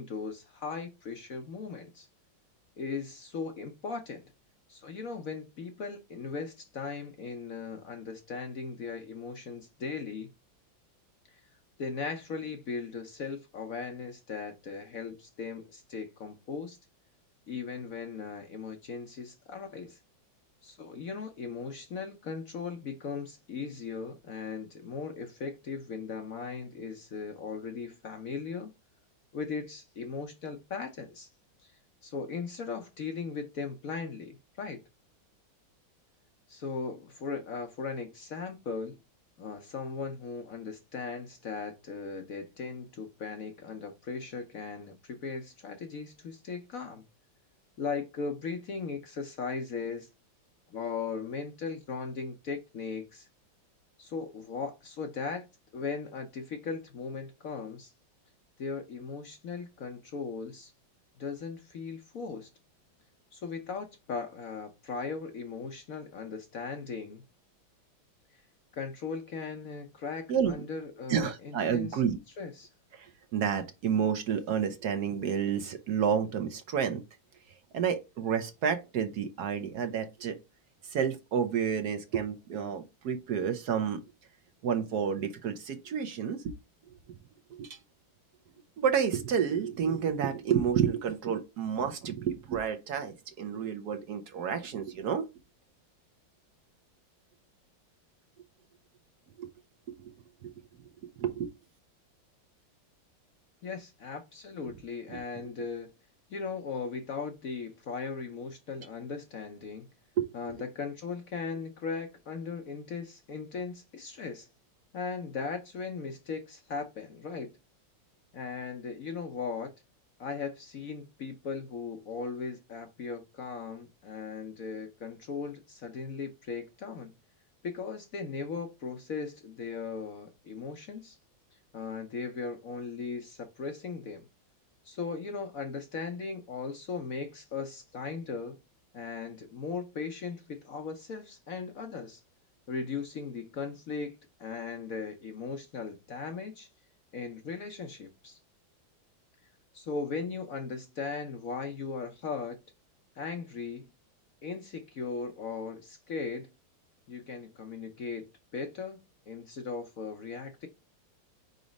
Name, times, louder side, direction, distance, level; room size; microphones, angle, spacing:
voice 1, 0.0-2.1 2.8-4.2 4.7-10.3 11.3-11.4 11.8-16.8 17.5-20.0 20.6-28.7 29.3-31.3 31.6-31.7 32.0-34.8 36.5-39.0 39.4-47.0 47.8-50.1 50.7-53.3 54.0-55.4 55.7-57.9 58.6-60.7 61.2-62.5 63.3-67.2 68.3-68.4 68.7-72.0 72.4-72.7 103.6-105.9 106.3-109.9 110.3-114.5 114.9-117.5 118.3-119.7 120.2-127.1 127.6-131.2 131.7-134.3 134.8-138.6 138.9-142.2 142.7-146.7 147.1-148.4 149.7-152.6 153.2-153.9 154.4-156.5 157.1-159.0 159.3-160.7, left 5 dB, 60° left, 1.0 m, -38 dB
voice 2, 71.1-72.2 72.9-77.0 77.5-80.4 80.8-84.0 84.6-86.5 87.5-87.8 88.8-95.2 99.4-99.5 100.0-100.1 100.4-100.5 101.2-101.5 105.1-105.2 110.2-110.3, right 7 dB, 65° right, 1.2 m, -30 dB
4.8 x 4.0 x 5.1 m
omnidirectional pair, 2.1 m